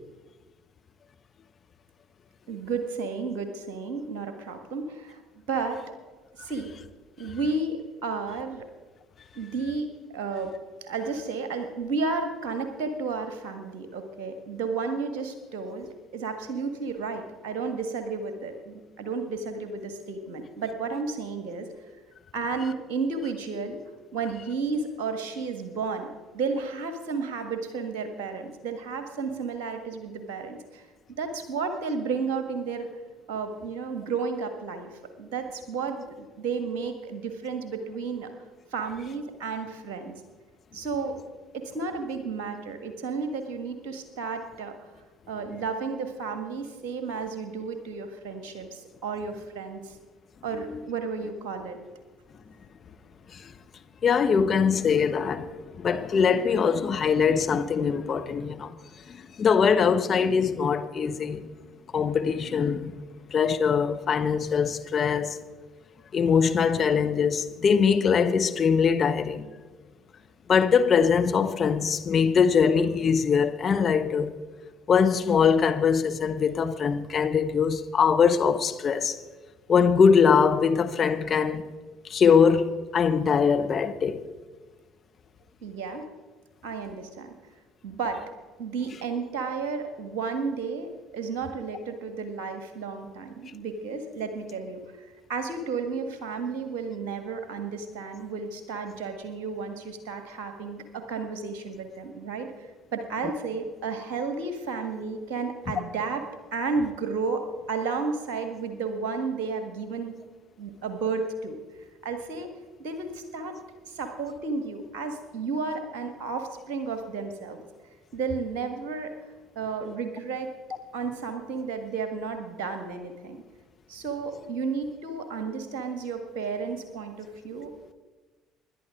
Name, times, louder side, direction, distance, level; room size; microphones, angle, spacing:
voice 1, 2.5-5.2 5.5-5.8 6.4-6.7 7.2-8.7 9.3-10.5 10.8-21.7 22.3-23.8 24.1-26.1 26.3-30.9 31.2-32.9 33.3-38.3 38.7-40.2 40.7-41.2 41.5-44.7 45.3-50.0 50.4-51.8 85.6-86.1 86.6-87.3 87.8-88.2 88.6-106.2 106.5-110.1 110.6-111.6 112.0-112.5 112.8-113.5 113.9-117.6 118.1-119.1 119.5-120.5 120.9-123.4 123.9-127.9, right 4 dB, 55° right, 1.6 m, -32 dB
voice 2, 54.0-58.8 59.1-61.5 61.9-63.0 63.3-65.4 66.1-69.5 70.5-74.4 74.9-79.2 79.7-81.7 82.1-84.2, left 6 dB, 35° left, 1.1 m, -22 dB
26.5 x 11.5 x 3.7 m
figure-of-eight pair, 55°, 0 cm